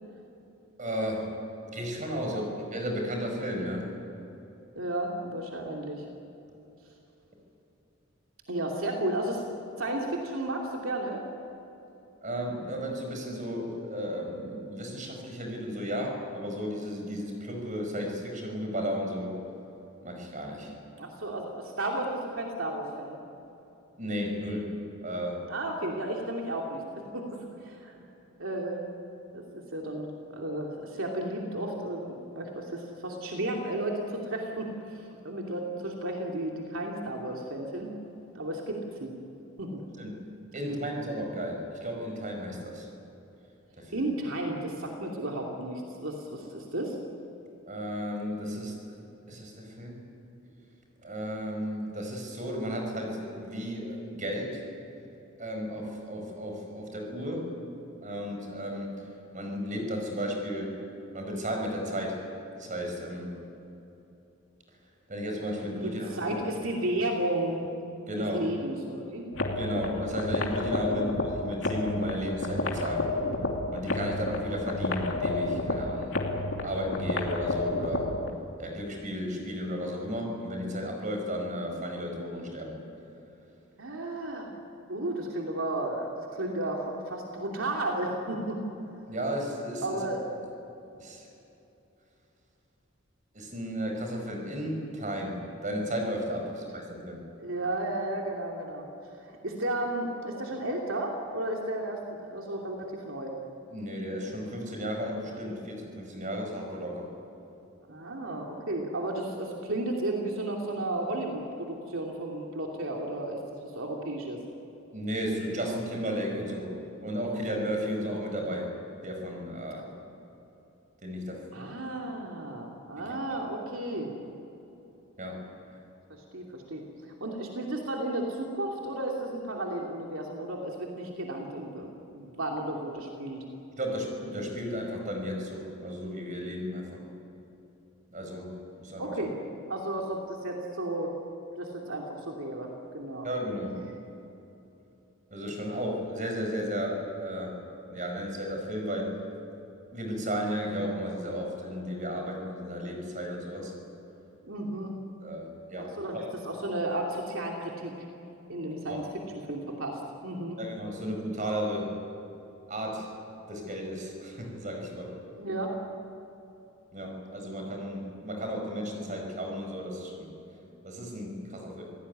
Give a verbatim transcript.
Äh, gehe ich von aus, ja. Wäre ein bekannter Film, ne? Ja, wahrscheinlich. Ja, sehr cool. Also Science Fiction magst du gerne? Ähm, ja, wenn es so ein bisschen so ähm, wissenschaftlicher wird und so, ja, aber so dieses, dieses plumpe Science-Fiction-Geballer und so mag ich gar nicht. Ach so, also Star Wars bist du kein Star Wars-Fan. Nee, null. Äh, Ah, okay, ja, ich nämlich auch nicht. Äh, Das ist ja dann äh, sehr beliebt oft. Äh, Manchmal ist es fast schwer, äh, Leute zu treffen, mit Leuten zu sprechen, die, die kein Star Wars-Fan sind. Aber es gibt sie. in, in Time ist auch noch geil. Ich glaube, In Time heißt das, der In Film. Time, das sagt mir jetzt überhaupt nichts. Was, was ist das? Ähm, das ist, ist das der Film? Ähm, das ist so, man hat halt wie Geld ähm, auf, auf, auf, auf der Uhr und ähm, man lebt dann zum Beispiel, man bezahlt mit der Zeit. Das heißt, ähm, wenn ich jetzt zum Beispiel ein Die Brötchen Zeit ist die Währung des genau, Lebens, oder wie? genau. Das heißt, wenn ich ein Brötchen habe, muss ich mir zehn Minuten meiner Lebenszeit bezahlen. Und die kann ich dann auch wieder verdienen, indem ich, keine Ahnung, arbeiten gehe oder so oder ja, Glücksspiel spiele oder was auch immer. Und wenn die Zeit abläuft, dann äh, fallen die Leute um und sterben. Ah, uh, das klingt aber, das klingt ja fast brutal. Ja, es, es, es, Aber es ist ein äh, krasser Film. In Time. Deine Zeit läuft ab, so heißt der Film. ja, ja, ja, genau, genau. Ist der, ähm, ist der schon älter oder ist der erst also relativ neu? Nee, der ist schon fünfzehn Jahre alt, bestimmt. vierzehn, fünfzehn Jahre ist auch locker. Ah, okay. Aber das, das klingt jetzt irgendwie so nach so einer Hollywood-Produktion vom Plot her, oder ist das was Europäisches? Nee, ist so Justin Timberlake und so. Und auch Cillian Murphy und so auch mit dabei. Der von, äh, den ich da. Ah, Wie geht ah, okay. Ja. Verstehe, verstehe. Und spielt es dann in der Zukunft oder ist es ein Paralleluniversum oder es wird nicht genannt, in- wann oder wo das spielt? Ich glaube, das, das spielt einfach dann jetzt so. Also so wie wir leben einfach. Also, ist einfach so. Okay, also als ob das jetzt so, das jetzt einfach so wäre, Ja, genau. genau. Also schon auch sehr, sehr, sehr, sehr äh, ja, nennenswerter Film, weil wir bezahlen ja eigentlich auch immer sehr oft, indem wir arbeiten mit unserer Lebenszeit und sowas. Mhm. Äh, ja, Ach so, dann ist das auch so eine Art Sozialkritik in dem auch. Science-Fiction-Film verpasst. Ja, Mhm. genau, so eine brutalere Art des Geldes, sag ich mal. Ja. Ja, also man kann, man kann auch den Menschen Zeit klauen und so, das ist schon, das ist ein krasser Film.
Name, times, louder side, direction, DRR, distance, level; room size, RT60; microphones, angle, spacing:
voice 1, 0.8-1.3 1.7-3.9 12.2-19.3 20.0-20.7 24.0-24.7 25.0-25.5 40.0-40.2 40.5-42.9 43.8-44.0 47.7-48.7 49.3-50.0 51.0-54.6 55.4-57.6 58.0-58.9 59.3-60.7 61.1-62.2 62.6-63.4 65.1-66.3 68.1-68.4 69.6-73.1 73.7-76.2 76.6-78.1 78.6-82.8 89.1-90.0 90.9-91.3 93.3-97.2 103.7-107.1 114.9-116.7 117.0-118.7 119.0-119.9 121.0-121.7 123.0-123.1 125.2-125.5 133.7-137.0 138.1-139.0 143.2-143.8 145.3-147.6 147.9-149.2 149.9-153.7 155.2-156.0 158.9-159.0 160.6-162.0 162.7-163.1 163.5-165.1 166.9-170.3 170.8-171.8, equal, 35° right, 2 dB, 5.5 m, -34 dB
voice 2, 2.2-2.5 4.7-6.0 8.5-9.5 9.8-11.2 21.0-23.2 25.5-28.0 28.4-28.9 29.3-38.0 38.3-39.1 39.6-39.8 43.9-47.0 65.8-67.6 68.1-69.3 70.8-71.0 83.8-84.5 84.9-88.6 89.8-90.3 97.4-98.9 99.2-103.4 107.9-114.4 121.5-124.1 126.1-126.8 127.2-133.4 139.0-139.4 139.7-141.1 141.6-143.3 154.4-154.9 155.8-157.9 158.5-159.1 159.5-160.6 165.4-165.8, right 1 dB, 75° right, 0 dB, 2.9 m, -33 dB
sound 1, 69.3-78.3, left 2 dB, 70° left, 2.8 m, -30 dB
27.5 x 17.0 x 9.9 m, 2.9 s
head